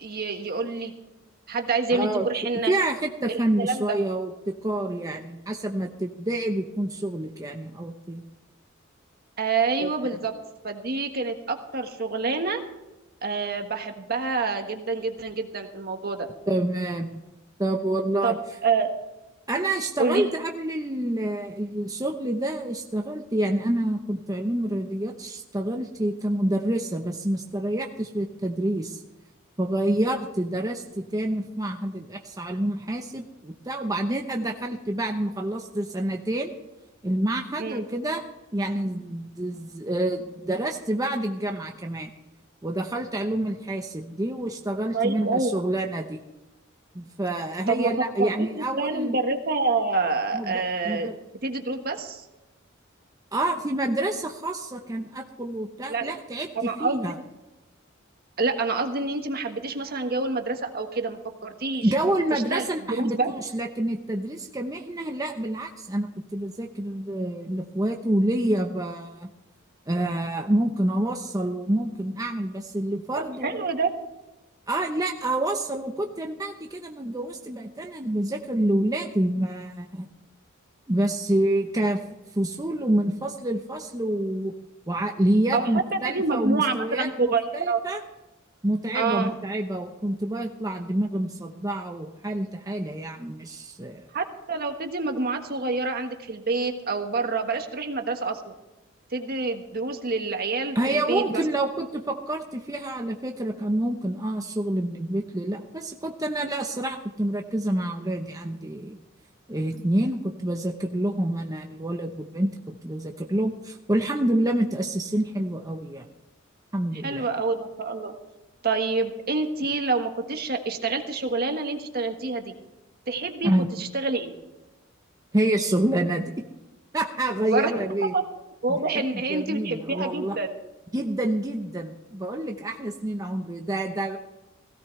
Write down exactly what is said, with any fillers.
ي- يقول لي حد عايز يعمل اه ديكور حنه، فيها حتة فن الكلام ده. شوية وابتكار، يعني حسب ما تبدأي بيكون شغلك يعني أو كده. ايوه بالظبط، فدي كانت اكتر شغلانه آه، بحبها جدا جدا جدا في الموضوع ده. تمام. طب والله طب آه، أنا اشتغلت قولي. قبل ال- الشغل ده، اشتغلت يعني أنا كنت علوم رياضيات، اشتغلت كمدرسة بس ما استريحتش بالتدريس، فغيرت درست تاني في معهد الإحصاء علوم حاسب وبتاع، وبعدين دخلت بعد ما خلصت سنتين المعهد مم. وكده يعني، دز- درست بعد الجامعة كمان، ودخلت علوم الحاسب دي واشتغلت كويس منها قوي. الشغلانة دي. طب فهي ما لا يعني فكرتيش تشتغلي أول مدرسه مد... مد... آه، بتدي دروس بس؟ اه في مدرسة خاصة كان ادخل وبتاع، لا لا تعبت انا قصدي، فيها. لا انا قصدي ان انت ما حبيتيش مثلا جو المدرسه او كده، ما فكرتيش جو تشتغلي المدرسة ما دروس بس؟ حبيتهوش، لكن التدريس كمهنة لا بالعكس، انا كنت بذاكر لاخواتي وليا ب... آه ممكن اوصل وممكن اعمل، بس اللي طب فرضه. حلو ده. اه لا اوصل، وكنت بعد كده ما اتجوزت بقيت انا اللي بذاكر لاولادي، ما بس كفصول ومن فصل لفصل و... او وعقليات حتى تدي مختلفة مجموعه مثلا ومستويات صغيره. مختلفة، متعبة اه، متعبة، وكنت بطلع دماغي مصدعة وحالة حالة يعني مش. حتى لو تدي مجموعات صغيره عندك في البيت او بره، بلاش تروحي المدرسه اصلا، تدي دروس للعيال في هي البيت ممكن مثلا. لو كنت فكرت فيها على فكرة كان ممكن اه الشغل من البيت لي، لا بس كنت انا لا الصراحة كنت مركزة مع اولادي، عندي اتنين كنت بذاكر لهم، انا الولد والبنت كنت بذاكر لهم، والحمد لله متأسسين حلو قوي يعني، الحمد لله. حلوة قوي ما شاء الله. طيب انتي لو ما كنتش اشتغلتي الشغلانه اللي انتي اشتغلتيها دي، تحبي كنت آه. تشتغلي ايه؟ هي الشغلانة دي غيرها برضه ليه؟ واضح ان دي انتي جميلة بتحبيها والله، جدا. جدا جدا، بقول لك احلى سنين عمري، ده ده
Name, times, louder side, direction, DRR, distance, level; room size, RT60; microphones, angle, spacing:
voice 1, 0.0-0.9 1.5-2.7 3.3-4.0 9.4-10.3 10.6-12.6 13.2-16.3 18.2-18.9 20.0-20.3 37.6-37.8 44.9-45.5 47.7-47.9 48.2-48.5 48.8-51.1 51.4-52.2 55.9-56.1 56.5-57.2 58.4-61.9 62.3-62.6 62.9-63.3 73.1-73.9 85.5-87.8 88.9-89.4 94.1-98.5 99.1-101.4 117.0-118.1 118.6-122.5 123.1-123.5 123.8-124.3 127.5-127.7 128.1-128.2 128.6-130.5, right 3 dB, 50° right, 5 dB, 1.5 m, -27 dB
voice 2, 1.9-2.3 2.7-8.2 9.8-9.9 16.5-17.1 17.6-18.4 19.5-29.0 29.6-36.5 37.0-38.2 38.5-42.1 42.6-46.2 46.9-49.2 50.3-51.2 53.3-57.1 61.8-69.3 69.9-73.7 74.7-80.1 80.9-82.0 82.3-84.5 84.9-88.0 88.6-94.0 100.7-109.0 109.5-116.0 116.7-117.3 123.4-123.7 125.3-126.5 126.9-128.1 128.7-130.4 130.9-134.2, right 1 dB, 20° right, 2 dB, 0.9 m, -27 dB
17.0 x 17.0 x 3.3 m, 1.0 s
head